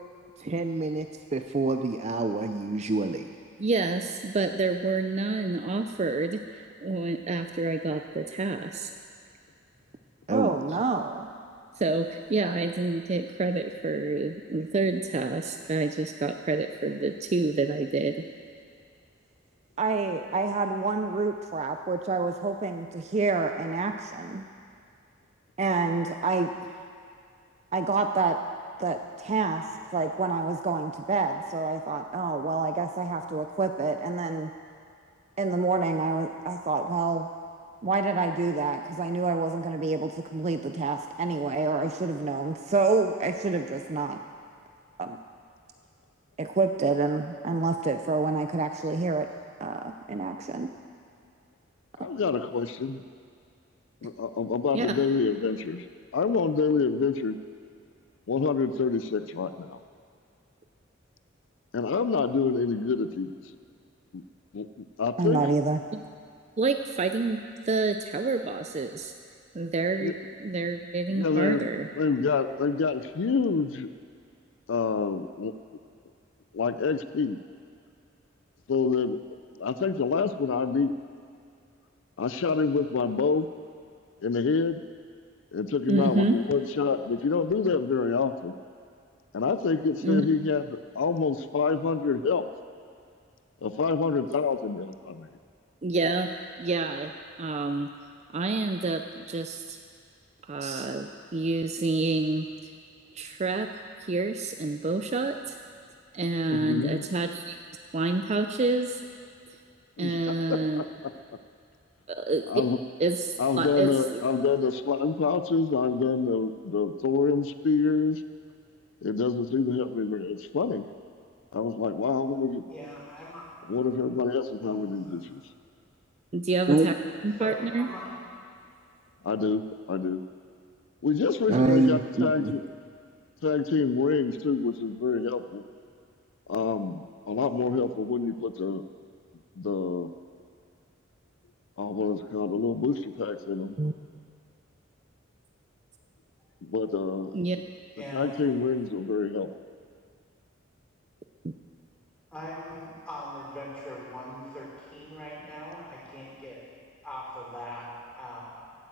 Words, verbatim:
ten minutes before the hour, usually. Yes, but there were none offered when, after I got the task. Oh, no. So, yeah, I didn't get credit for the third task. I just got credit for the two that I did. I, I had one root trap, which I was hoping to hear in action. And I, I got that, that task, like, when I was going to bed. So I thought, oh, well, I guess I have to equip it. And then in the morning, I, I thought, well, why did I do that? Because I knew I wasn't going to be able to complete the task anyway, or I should have known. So I should have just not um, equipped it and, and left it for when I could actually hear it uh, in action. I've got a question about yeah. the daily adventures. I'm on daily adventure one hundred thirty-six right now. And I'm not doing any good at these. I think, I'm not either. Like fighting the tower bosses, they're they're getting yeah, harder. They've got they've got huge, uh, like X P. So that I think the last one I beat, I shot him with my bow in the head and took him mm-hmm. out with one shot. But you don't do that very often. And I think it said mm-hmm. he had almost five hundred health, or five hundred thousand health. I mean. Yeah, yeah. Um, I end up just uh, using trap, pierce, and bowshot, and mm-hmm. attaching slime pouches, and uh, it, it's. I've done, it's, the, I've done the slime pouches. I've done the the thorium spears. It doesn't seem to help me very. It's funny. I was like, wow. What, yeah. what if everybody else is having these issues? Do you have a tag partner? I do, I do. We just recently got tag, tag team rings too, which is very helpful. Um, a lot more helpful when you put the, the oh, what is it called, the little booster packs in them. But uh, yep. the tag team rings are very helpful. I'm on adventure one thirteen right now. I can't get off of that. Um,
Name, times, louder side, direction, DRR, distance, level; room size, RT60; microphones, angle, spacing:
voice 1, 0.4-3.2 3.6-8.9 10.3-11.3 11.8-18.1 19.8-24.4 25.6-26.7 27.7-28.4 28.8-29.7 29.9-34.5 35.4-37.3 37.8-44.2 45.0-45.2 46.4-49.3 49.6-50.7 54.7-54.9 65.2-66.0 66.6-67.4 67.6-69.1 69.5-70.1 70.4-71.9 85.9-86.4 90.0-90.2 95.8-96.3 96.6-97.1 97.4-97.9 98.3-99.8 100.5-102.5 103.1-103.7 104.1-105.6 106.1-107.6 107.9-109.0 110.0-110.8 112.2-112.4 113.0-113.2 113.6-114.2 126.3-127.0 127.2-127.9 131.5-132.5 143.8-143.9 147.3-147.6 151.4-151.5, right 3 dB, 35° right, 7 dB, 0.5 m, -27 dB
voice 2, 52.0-53.0 54.0-55.9 56.1-57.4 58.3-59.8 61.7-63.3 64.1-64.2 64.5-64.7 65.0-65.4 70.0-70.1 71.1-71.7 72.0-73.9 74.7-75.5 76.5-77.4 78.7-79.2 79.6-80.9 82.2-83.5 84.2-84.8 85.5-88.5 89.3-92.5 93.6-95.3 106.5-107.1 110.0-111.1 112.5-112.8 113.4-118.2 119.0-120.9 121.5-122.6 123.7-125.4 129.2-130.2 131.0-132.6 133.4-135.6 136.5-138.8 139.6-140.1 141.8-143.7 146.6-147.6 148.1-149.5, left 5 dB, 75° left, 11 dB, 0.5 m, -27 dB
voice 3, 122.7-123.5 124.6-125.2 127.4-128.1 148.0-148.3 152.3-156.6 157.0-157.9 158.1-158.4, equal, 5° left, -6 dB, 4.5 m, -41 dB
17.0 x 9.1 x 7.5 m, 2.3 s
head